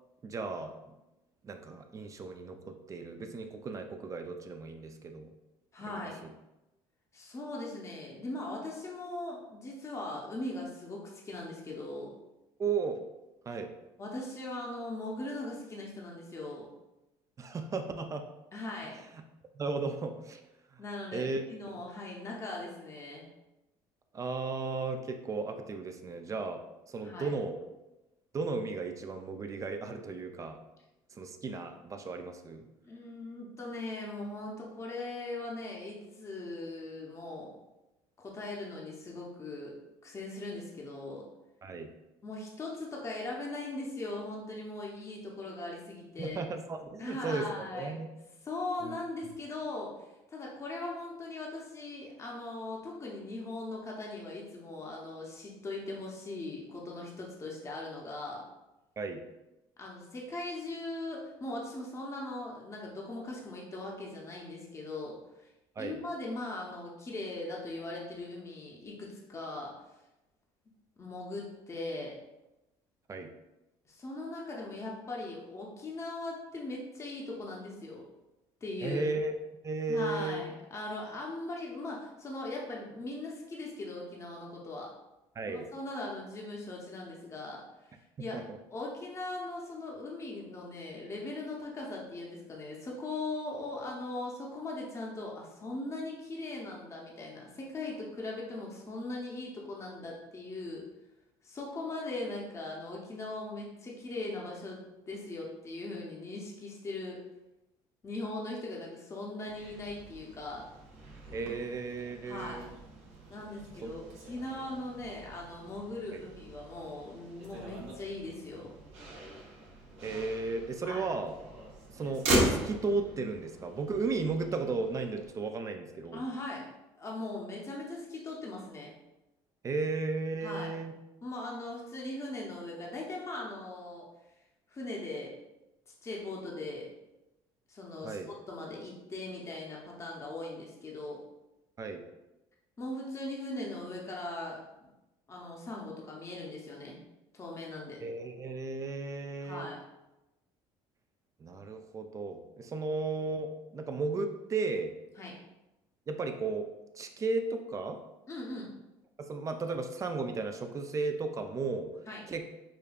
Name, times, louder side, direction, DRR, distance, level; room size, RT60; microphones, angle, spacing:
voice 1, 0.2-0.9 1.4-5.3 5.8-6.1 12.6-13.0 13.5-13.7 17.4-18.3 19.6-20.4 21.1-21.4 24.1-26.6 26.9-27.6 28.3-30.6 31.1-32.7 41.6-41.9 46.2-48.1 48.8-49.0 59.0-59.2 65.8-66.0 73.1-73.3 78.8-79.4 79.6-80.4 85.4-85.6 88.3-88.6 111.3-112.7 113.8-113.9 116.1-116.2 120.0-121.3 121.9-126.2 129.6-130.9 138.0-138.3 141.8-142.0 148.0-149.7 151.4-154.9 156.1-156.7 156.9-158.0 159.2-161.9 162.3-162.4, right 3 dB, 30° right, 6 dB, 0.3 m, -35 dB
voice 2, 5.7-6.2 7.1-12.1 14.0-16.7 18.5-19.0 20.8-23.3 27.0-27.3 32.9-37.5 38.2-39.7 40.0-41.2 42.2-46.4 47.0-48.0 48.4-58.4 59.8-65.5 65.8-69.7 71.0-72.2 73.9-78.0 78.6-79.0 79.9-84.9 85.5-88.4 88.7-100.9 101.4-107.2 108.0-110.6 112.2-112.7 113.3-118.7 120.8-121.1 126.1-126.7 127.0-128.9 130.4-130.8 131.2-134.1 134.7-135.3 135.9-136.9 137.7-138.2 138.5-141.2 142.8-144.9 145.3-147.0 147.3-148.0 149.4-149.8 155.2-155.3 158.3-158.7 162.1-162.2, left 2 dB, 25° left, -2 dB, 0.7 m, -40 dB
Motor vehicle (road), 109.4-125.3, right 1 dB, 70° right, 1.0 m, -38 dB
5.0 x 2.2 x 2.3 m, 0.97 s
supercardioid pair, 90°, 11 cm